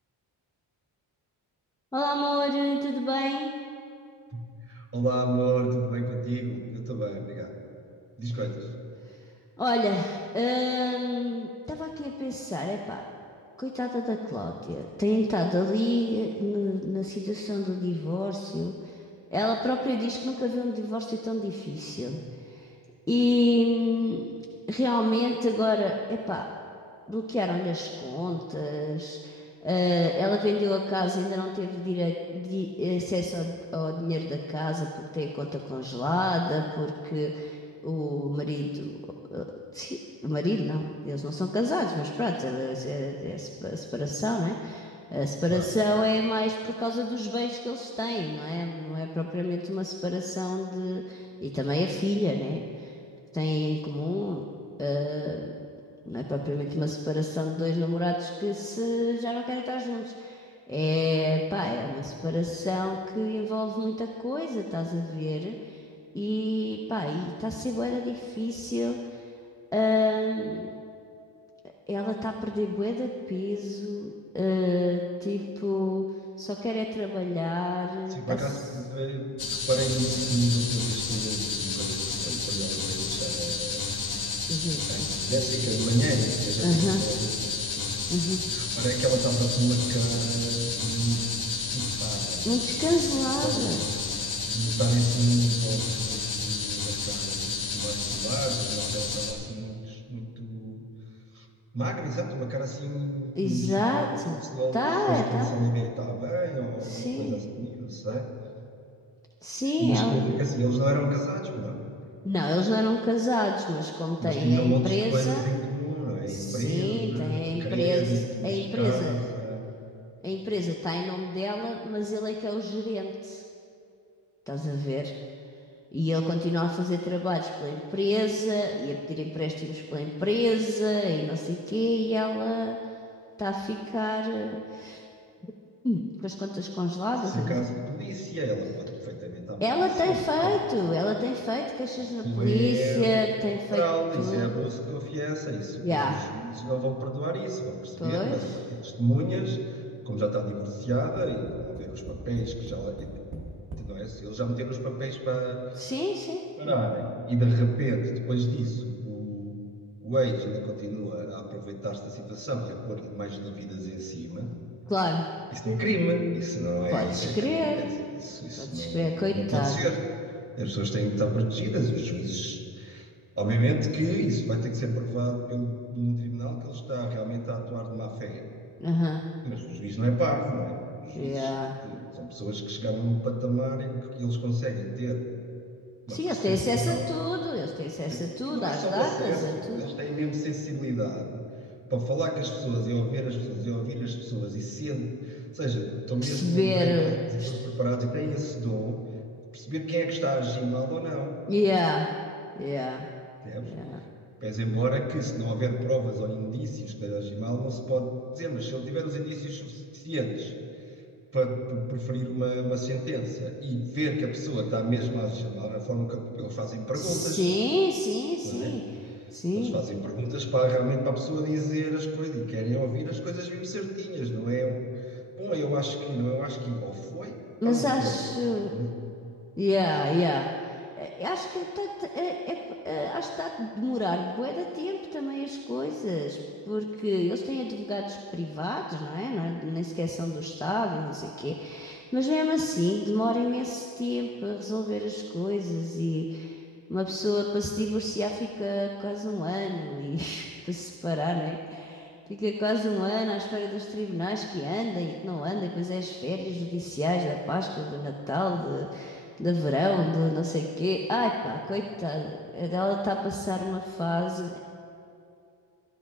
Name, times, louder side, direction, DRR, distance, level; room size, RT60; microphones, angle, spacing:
voice 1, 1.9-3.5 9.1-9.2 9.6-13.1 13.6-19.0 19.3-22.7 23.1-24.3 24.7-26.4 27.1-39.0 39.3-39.5 39.7-53.0 53.3-54.4 54.8-55.5 56.1-65.8 66.1-69.2 69.7-70.7 71.9-76.0 76.4-78.7 84.5-85.2 86.6-87.0 88.1-88.4 92.4-93.8 103.4-104.4 104.7-105.6 106.8-107.4 109.4-110.4 112.2-115.5 116.3-119.2 120.2-123.4 124.5-125.1 125.9-132.8 133.4-135.0 135.8-137.6 139.6-143.8 144.2-144.5 145.8-146.2 148.0-148.6 155.8-156.8 164.9-165.3 166.9-168.0 168.6-169.9 178.8-179.2 181.1-181.8 186.1-189.8 196.2-197.5 201.5-202.1 202.6-203.1 203.7-204.0 216.9-219.0 219.3-219.8 227.6-228.7 229.6-236.4 236.7-246.6 246.9-264.6, left 1 dB, 5° left, 0 dB, 0.9 m, -29 dB
voice 2, 4.3-7.5 8.2-8.7 45.5-45.7 78.1-79.4 79.7-84.1 84.9-87.6 88.5-92.7 93.1-93.9 94.5-100.8 101.3-101.5 101.7-108.3 109.8-111.8 114.2-119.7 137.2-140.2 140.4-140.5 142.0-143.2 143.7-153.1 153.8-155.8 156.6-159.6 160.0-164.5 165.5-167.9 168.2-170.0 170.6-173.1 173.3-178.4 179.4-181.5 181.8-185.3 186.1-187.2 188.1-191.4 191.9-199.0 199.5-201.4 203.4-203.7 204.4-210.5 211.3-217.6 218.4-218.7 219.5-227.4 227.6-228.1 228.7-228.9, right 1 dB, 25° right, 0 dB, 2.8 m, -30 dB
sound 1, 79.4-99.3, left 4 dB, 70° left, 2.5 m, -31 dB
Tap, 150.9-153.9 154.7-154.8 155.1-155.2, right 2 dB, 85° right, 2.1 m, -40 dB
26.0 x 11.0 x 2.4 m, 2.5 s
cardioid pair, 60°, 50 cm